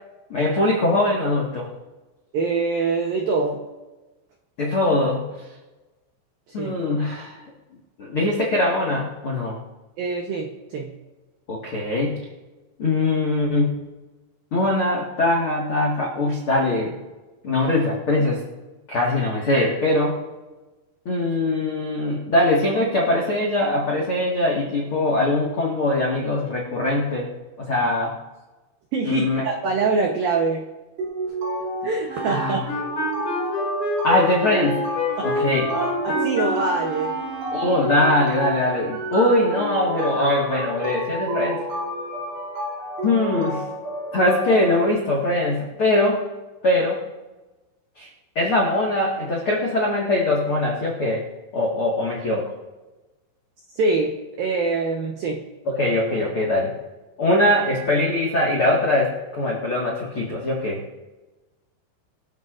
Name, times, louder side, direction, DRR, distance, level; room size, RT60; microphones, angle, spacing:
voice 1, 0.3-1.7 4.6-5.2 6.5-7.4 8.0-9.6 11.5-12.2 12.8-13.7 14.5-16.9 17.4-18.4 18.9-20.2 21.0-27.3 27.6-28.2 29.1-29.5 32.3-32.6 34.0-34.8 35.2-35.7 37.5-41.6 43.0-43.6 44.1-46.2 46.6-47.0 48.0-48.1 48.3-51.2 51.5-52.5 55.6-56.7 57.2-60.8, left 1 dB, 75° left, -4 dB, 1.2 m, -22 dB
voice 2, 2.3-3.7 6.6-6.7 10.0-10.9 28.9-30.7 31.8-32.6 35.2-37.2 53.8-55.4, right 4 dB, 80° right, 0 dB, 2.1 m, -24 dB
sound 1, 31.0-44.7, equal, 60° right, 5.6 m, -30 dB
Wind instrument woodwind instrument, 32.1-38.0, left 1 dB, 25° left, 2.2 m, -28 dB
23.5 x 14.0 x 2.6 m, 1.1 s
omnidirectional pair, 5.8 m